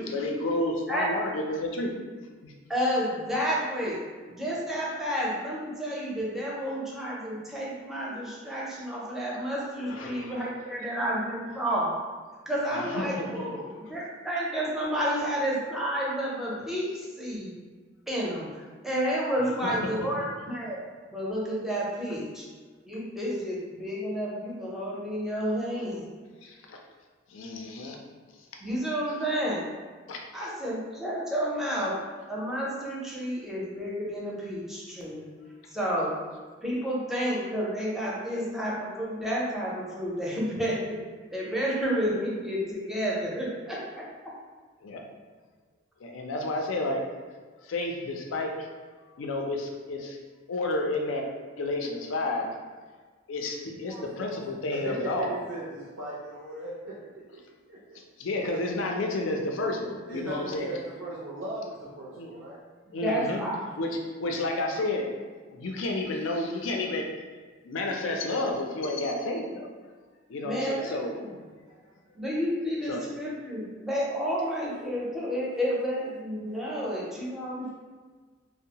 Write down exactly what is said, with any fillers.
But it grows harder than a tree. Exactly. Just that fast. Let me tell you, the devil tried to take my distraction off of that mustard seed right there that I just saw. Cause I'm like, this thing that somebody had the size of a peach seed in them, and it was like the Lord said, "But look at that peach. You, it's just big enough you can hold it in your hand." Mm-hmm. You see what I'm saying? I said, shut your mouth. A mustard tree is bigger than a peach tree. So people think because they got this type of fruit, that type of fruit, they better, they better really get together. Yeah. And that's why I say, like, faith, despite, you know, its, its order in that Galatians five, it's, it's the principal thing of it all. Yeah, because it's not mentioned as the first one. You know what I'm saying? The first one, love is the first one, right? Mm-hmm. Which, which, like I said, you can't even know, you can't even manifest love if you ain't got faith, though. You know what I'm saying? So, do you see the so, scriptures? They all right there too. It, it lets you know that, you know,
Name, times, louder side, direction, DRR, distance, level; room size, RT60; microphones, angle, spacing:
voice 1, 0.0-2.0 2.4-2.5 3.4-3.5 9.9-10.4 12.7-13.6 19.6-19.9 26.4-26.8 27.3-28.0 30.1-30.5 44.8-45.0 46.0-47.0 47.6-48.7 49.2-50.2 50.5-51.3 51.6-52.5 53.3-55.4 58.2-60.8 62.2-62.3 62.9-63.4 63.8-65.2 65.5-67.1 67.6-69.7 70.3-71.1 72.9-73.0, left 2 dB, 80° left, 1 dB, 0.4 m, -31 dB
voice 2, 2.7-4.0 4.3-11.9 12.5-17.6 18.1-20.8 21.1-22.5 22.8-26.1 28.6-29.7 30.3-32.0 32.3-35.3 35.7-36.2 36.6-41.0 41.3-44.3 62.9-63.6 70.4-71.3 72.1-77.7, equal, ahead, -6 dB, 0.5 m, -30 dB
voice 3, 53.8-54.4 54.7-54.9 55.3-56.9 57.7-58.0 60.1-62.6 65.6-65.7 71.7-71.9 76.9-77.0, right 1 dB, 70° right, -7 dB, 0.5 m, -39 dB
2.7 x 2.0 x 2.8 m, 1.4 s
head